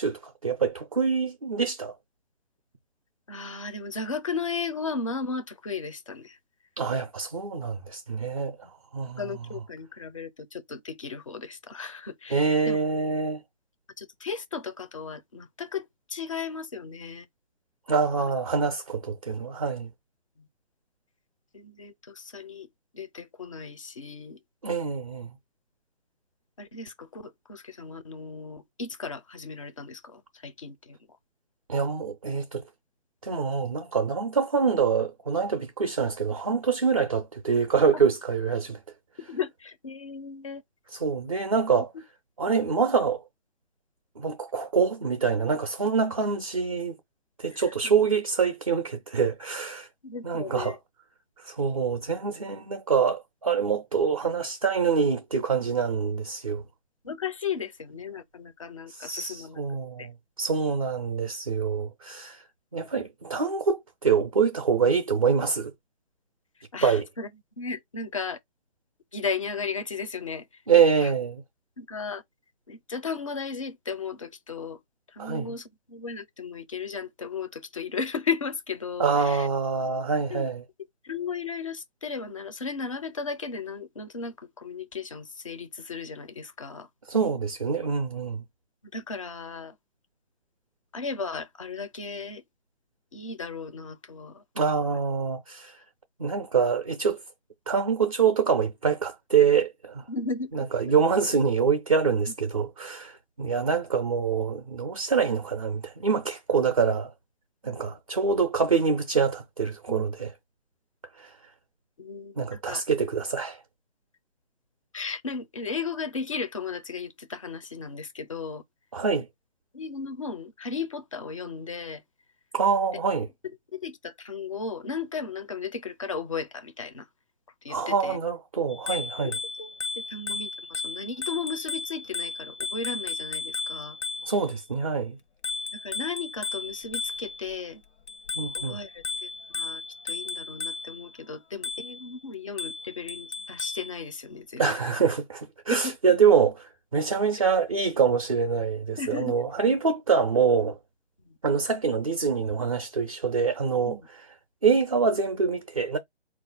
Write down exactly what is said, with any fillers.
習とかってやっぱり得意でした？ああ、でも座学の英語はまあまあ得意でしたね。ああ、やっぱそうなんですね。う他の教ーん。科に比べるとちょっとできる方でした。えでも、え。ちょっとテストとかとは全く違いますよね。ああ、話すことっていうのは、はい。全然とっさに出てこないし、ええええ。あれですか、こう、こうすけさんは、あのいつから始められたんですか、最近っていうのは。いや、もう、えっと、でももうなんかなんだかんだ、こないだびっくりしたんですけど、半年ぐらい経ってて、英会話教室通い始めて。へえ。そう、で、なんか、あれ、まだ僕ここ？みたいな、なんかそんな感じでちょっと衝撃最近受けて、ですよね。なんか、そう、全然なんか、あれもっと話したいのにっていう感じなんですよ。難しいですよね、なかなかなんか進まなくって。そう、そうなんですよ。やっぱり単語って覚えた方がいいと思います？いっああ、ぱい。それね、なんか議題に上がりがちですよね。えたえ、なんか、めっちゃ単語大事って思う時と、はい。単語そんな覚えなくてもいけるじゃんって思う時といろいろありますけあど、あ、はいでも、はい。単語いろいろ知ってればなら、それ並べただけでなんなんとなくコミュニケーション成立するじゃないですか。そうですよね。うんうん。だから、あればあるだけいいだろうなとは。ああ、なんか一応単語帳とかもいっぱい買って、なんか読まずに置いてあるんですけど、いや、なんかもうどうしたらいいのかなみたいな。今結構だから、なんかちょうど壁にぶち当たってるところで、うん、なんかなんか、助けてください。なん英語ができる友達が言ってた話なんですけど、はい。英語の本「ハリー・ポッター」を読んで、ああ、ではい。出てきた単語を何回も何回も出てくるから覚えたみたいなこと言ってああ、て、なるほど。はいはい。で単語見てもその何とも結びついてないから覚えられないじゃないですか。そうですね、はい。だから何かと結びつけてうんうん。覚えるっていうのはきっといいんだろうなって思うけど、でも英語の本読むレベルに達してないですよね、全然。いや、でも、めちゃめちゃいいかもしれないです。あの、ハリー・ポッターも、あの、さっきのディズニーのお話と一緒で、あの、映画は全部見て、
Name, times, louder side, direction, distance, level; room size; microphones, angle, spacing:
voice 1, 0.0-2.0 6.8-8.6 8.9-9.4 12.3-13.4 17.9-19.9 24.6-25.3 31.7-32.6 33.2-38.8 40.9-41.9 42.4-43.2 44.2-47.0 47.4-49.9 50.2-50.8 51.4-56.6 58.9-62.4 62.7-65.7 66.8-67.1 70.7-71.4 75.2-75.5 79.0-80.6 87.1-88.4 94.6-95.8 96.2-97.2 97.7-100.0 100.5-107.1 107.6-110.3 111.2-111.3 112.4-113.6 118.9-119.3 122.5-123.3 127.7-129.4 134.3-135.2 138.3-138.8 144.6-150.8 151.4-154.3 154.6-156.0, right 6 dB, 35° right, 0.4 m, -25 dB
voice 2, 3.3-6.4 9.2-12.8 14.0-17.3 20.4-20.5 21.5-22.7 22.9-24.4 26.6-31.0 39.2-40.6 47.6-47.7 50.0-50.8 55.5-55.6 57.0-59.6 60.0-60.1 66.7-67.3 67.6-68.4 69.1-70.6 71.0-71.1 71.8-72.2 72.7-74.8 75.1-79.5 80.3-80.5 81.0-86.9 88.9-89.7 90.9-92.4 93.1-94.4 100.1-100.5 107.6-107.9 109.9-110.1 112.0-112.8 114.9-118.6 119.7-122.0 123.7-127.1 127.6-128.2 128.9-134.0 135.7-137.8 138.5-144.8 145.7-146.0 149.0-149.4 151.3-151.4 153.9-154.0, left 5 dB, 30° left, 0.4 m, -35 dB
Bicycle bell, 128.7-134.5 135.4-137.5 138.1-141.0 141.6-142.1 142.6-143.9, left 4 dB, 80° left, 0.8 m, -34 dB
3.9 x 2.4 x 3.8 m
figure-of-eight pair, 150°, 34 cm